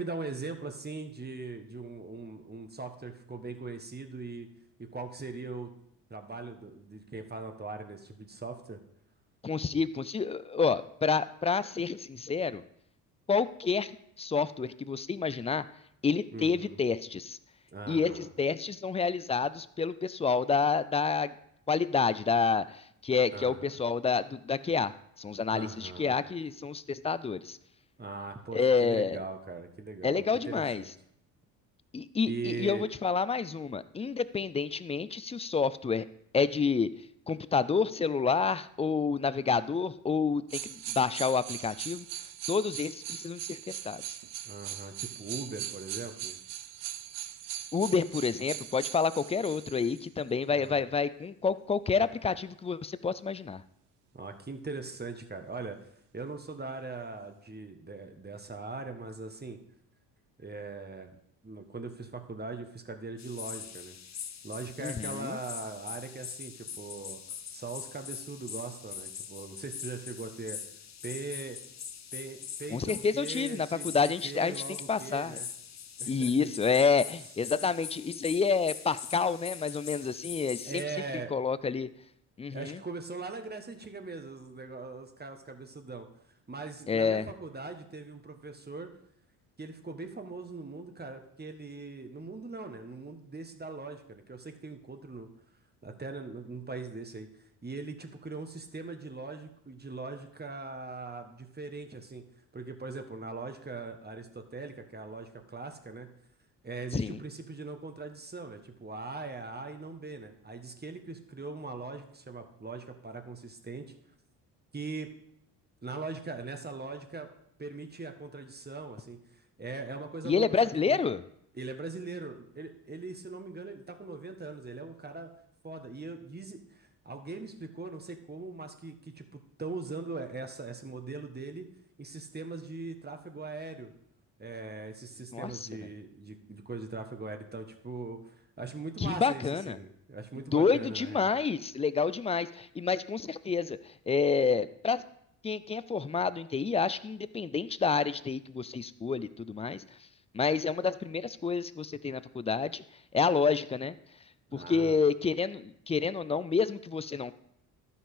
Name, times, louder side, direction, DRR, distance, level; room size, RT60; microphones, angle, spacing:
voice 1, 0.0-4.5 4.8-5.7 6.1-8.8 16.3-16.8 17.7-18.3 23.3-23.7 25.5-26.1 28.0-30.9 32.3-32.9 44.4-46.4 50.5-50.8 54.1-55.8 56.1-59.6 60.4-61.2 61.4-63.9 64.4-67.2 67.5-70.6 71.0-71.6 72.1-75.5 76.0-76.5 80.6-81.3 82.5-86.1 86.5-88.9 89.6-95.3 95.8-97.3 97.6-102.2 102.5-106.1 106.6-113.9 114.7-115.1 115.8-117.3 117.6-120.5 120.8-121.0 121.5-125.3 125.6-131.7 132.0-133.9 134.4-141.3 154.5-155.0, right 3 dB, 20° right, 6 dB, 1.6 m, -41 dB
voice 2, 9.4-12.6 13.3-13.9 14.2-15.6 16.0-17.4 17.9-21.3 21.7-24.9 25.2-27.6 28.5-29.2 30.0-30.8 31.9-36.0 36.3-36.9 37.3-42.1 42.5-44.2 47.7-53.6 64.8-65.4 72.7-74.5 74.9-75.4 76.1-80.8 81.3-81.9 82.4-82.8 86.9-87.3 106.9-107.2 120.2-121.2 135.3-135.5 139.0-139.8 140.5-145.0 145.4-149.8 150.3-152.8 153.1-153.9 154.5-157.3, left 5 dB, 15° left, 16 dB, 0.4 m, -29 dB
Little Bells, 40.5-50.1 50.6-50.7, right 12 dB, 55° right, 0.8 m, -40 dB
sound 1, 63.2-80.8, left 8 dB, 35° left, 0.9 m, -43 dB
12.5 x 5.6 x 5.0 m, 0.72 s
hypercardioid pair, 55°, 49 cm